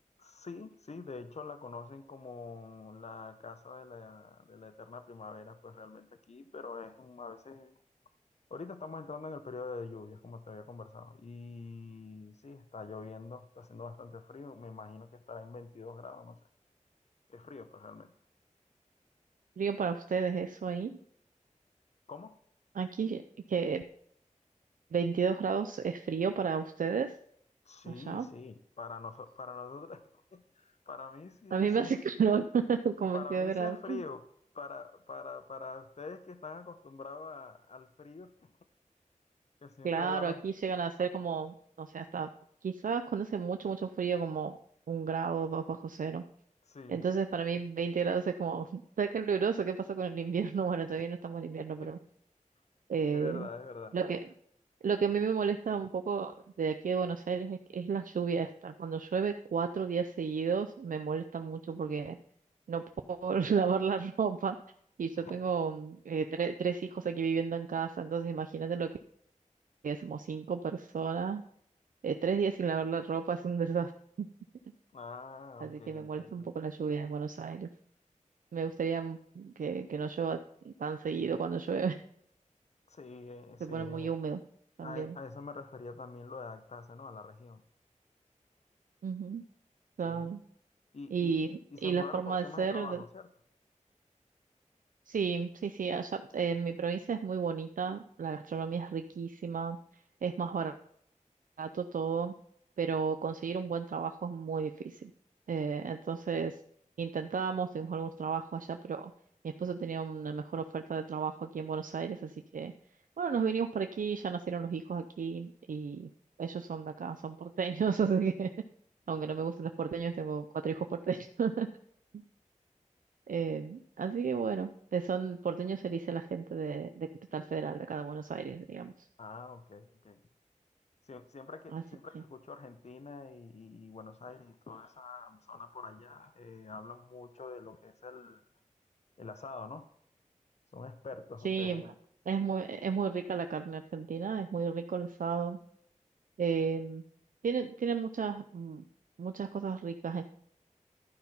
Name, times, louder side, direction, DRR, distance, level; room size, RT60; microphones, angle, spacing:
voice 1, 0.2-7.7 8.5-16.4 17.3-18.1 22.1-22.3 27.7-32.0 33.1-34.3 34.5-38.5 39.6-40.4 46.7-47.0 50.9-51.0 51.6-51.9 53.1-54.0 65.2-65.4 74.9-76.4 82.9-84.1 84.8-87.6 90.0-90.3 90.9-91.3 91.7-93.3 129.2-130.2 131.0-138.4 139.2-139.9 140.7-142.0, left 4 dB, 55° left, 10 dB, 0.7 m, -45 dB
voice 2, 19.6-21.0 22.8-23.2 23.5-23.8 24.9-27.2 27.9-28.3 31.5-34.0 39.8-42.3 42.6-44.6 44.9-46.2 46.9-52.0 52.9-53.5 53.9-54.2 54.8-62.2 62.7-64.6 65.0-68.9 69.8-71.4 72.0-73.9 74.2-74.3 75.6-77.7 78.5-80.4 80.6-82.0 83.6-84.4 84.8-85.2 89.0-89.4 90.0-90.4 91.1-93.0 95.1-99.8 100.2-100.7 101.6-102.3 102.8-105.1 105.5-106.6 107.0-109.1 109.4-112.7 113.2-116.1 116.4-118.5 119.1-121.7 122.1-122.2 123.3-128.9 131.7-131.8 132.1-132.2 141.4-141.8 142.3-145.6 146.4-147.0 147.4-148.8 149.2-150.2, right 6 dB, 90° right, 8 dB, 0.4 m, -33 dB
12.0 x 5.4 x 5.8 m, 0.68 s
wide cardioid pair, 55°, 13 cm